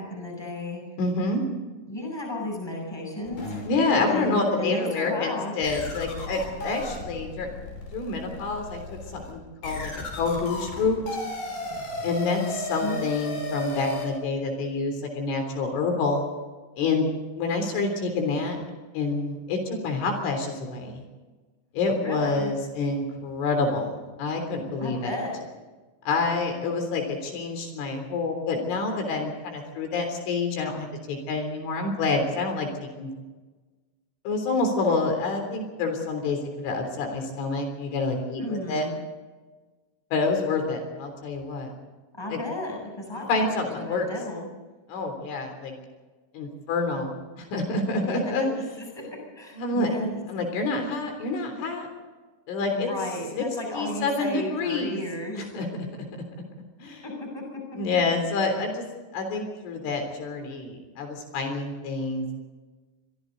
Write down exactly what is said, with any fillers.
in the day, you didn't have all these medications, Yeah, I wanna know and what the and they Native started Americans off did. Like, I actually, dur through menopause, I took something called, like, a cohosh root, and that's something from back in the day that they used, like a natural herbal, and when I started taking that, and it took my hot flashes away. It Really? was incredible. I couldn't I believe it. bet. I it was like it changed my whole but now that I'm kinda through that stage, I don't have to take that anymore. I'm glad 'cause I don't like taking it was almost a little I think there were some days it coulda upset my stomach. You gotta, like, eat with it. Mhm. But it was worth it, I'll tell you what. I Like, bet, because you hot find something flashes that are the works. devil. Oh, yeah, like, inferno. Yes. I'm like I'm Yes. like, "You're not hot, you're not hot." They're like, "It's Right, that's, like, all you sixty-seven say for degrees." years. Yeah, so I I just I think through that journey, I was finding things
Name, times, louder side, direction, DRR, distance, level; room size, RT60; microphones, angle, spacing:
voice 1, 0.0-0.8 1.9-3.4 4.0-5.6 12.8-13.1 21.9-22.5 24.8-25.4 38.4-38.9 42.1-44.5 48.0-48.3 48.8-48.9 49.4-50.2 52.7-55.5 57.0-57.4, left 1 dB, 5° left, -1 dB, 7.4 m, -34 dB
voice 2, 1.0-1.4 3.7-7.5 7.9-8.8 9.1-9.9 10.2-11.0 12.0-16.2 16.8-17.1 17.4-18.6 18.9-21.0 21.7-25.2 26.1-32.7 33.0-33.1 34.3-38.4 38.7-38.9 40.1-41.7 42.3-42.4 43.1-44.1 44.9-45.8 46.3-48.5 49.6-50.0 50.3-51.9 52.5-52.9 53.4-53.5 53.7-55.0 55.4-55.7 56.8-57.0 57.8-58.8 59.1-62.3, left 3 dB, 75° left, 4 dB, 5.9 m, -27 dB
sound 1, 3.3-4.4 5.0-5.1 5.6-14.1, left 1 dB, 50° left, 7.0 m, -35 dB
27.0 x 23.5 x 4.0 m, 1.3 s
omnidirectional pair, 5.7 m